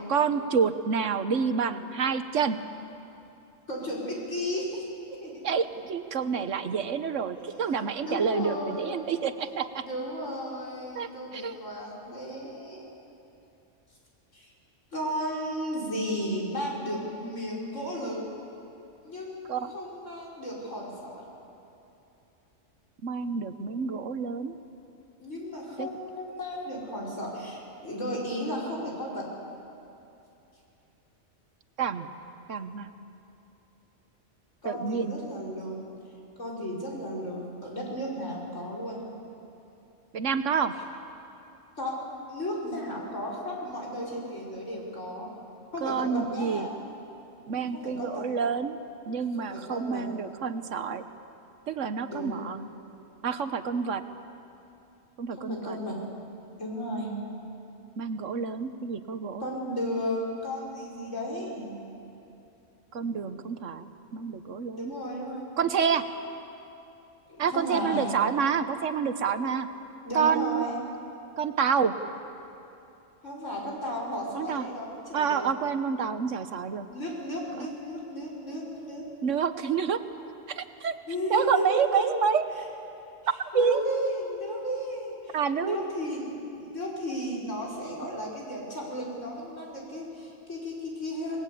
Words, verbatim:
Con chuột nào đi bằng hai chân? Con chuột Mickey. Ấy, câu này lại dễ nữa rồi. Cái câu nào mà em trả lời được rồi đấy em biết. Đúng rồi, con gì mang được miếng gỗ lớn nhưng con không mang được hòn sỏi? Mang được miếng gỗ lớn nhưng mà không Thế... mang được hòn sỏi. Thì gợi ý là không phải con vật. Cẳng, cẳng mà. Tự con nhiên. Rất là lớn. Con thì rất là lớn. Ở đất nước nào có luôn? Việt Nam có không? Có. Nước nào có, khắp mọi nơi trên thế giới đều có. Không con gì mang cái gỗ lớn nhưng mà không mang được hòn sỏi? Tức là nó có mỏ. À không phải con vật. Không phải con vật. Đúng rồi. Mang gỗ lớn, cái gì có gỗ? Con đường, con gì gì đấy. Con đường không phải, mang được gỗ lớn. Đúng rồi, đúng rồi. Con xe. À con xe mang được sỏi mà, con xe mang được sỏi mà. Đúng con rồi. Con tàu. Không phải con tàu, bỏ con tàu. Ờ, à, à, quên con tàu không chở sỏi được. Nước, nước, nước, nước, nước, nước, nước, nước. Đó còn mấy, mấy, mấy. À nước. Nước thì, nước thì nó sẽ gọi là cái điểm trọng lực, nó không mang được cái, cái, cái, cái, cái,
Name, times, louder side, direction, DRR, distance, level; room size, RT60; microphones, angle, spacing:
voice 1, 0.1-2.6 5.4-9.8 10.9-11.6 19.5-19.7 23.0-24.5 25.8-25.9 31.8-32.1 32.5-32.9 34.6-35.2 40.1-40.7 45.8-46.7 47.5-48.8 49.1-51.0 51.7-52.7 53.2-54.0 55.2-55.8 58.0-59.5 62.9-64.9 65.6-66.0 67.4-69.7 70.1-70.7 71.4-71.9 74.3-74.7 75.1-76.9 77.6-77.7 79.2-80.0 80.5-80.9 81.3-82.4 83.5-83.8 85.3-85.8 88.1-88.2, right 6 dB, 85° right, 10 dB, 1.4 m, -28 dB
voice 2, 3.7-5.5 7.4-7.5 8.0-9.3 9.8-12.8 14.3-14.5 14.9-18.3 19.0-21.2 25.2-29.3 34.6-35.8 36.4-39.0 41.8-42.0 42.3-45.3 45.7-46.7 47.7-48.3 49.3-50.0 52.1-52.4 55.4-56.0 56.6-57.1 59.4-61.7 64.7-65.5 67.3-68.1 70.1-70.8 73.2-75.5 76.9-79.0 81.1-82.1 82.6-82.7 83.2-86.3 86.6-91.4, equal, 80° left, -3 dB, 5.7 m, -34 dB
28.0 x 19.5 x 8.4 m, 2.8 s
omnidirectional pair, 1.3 m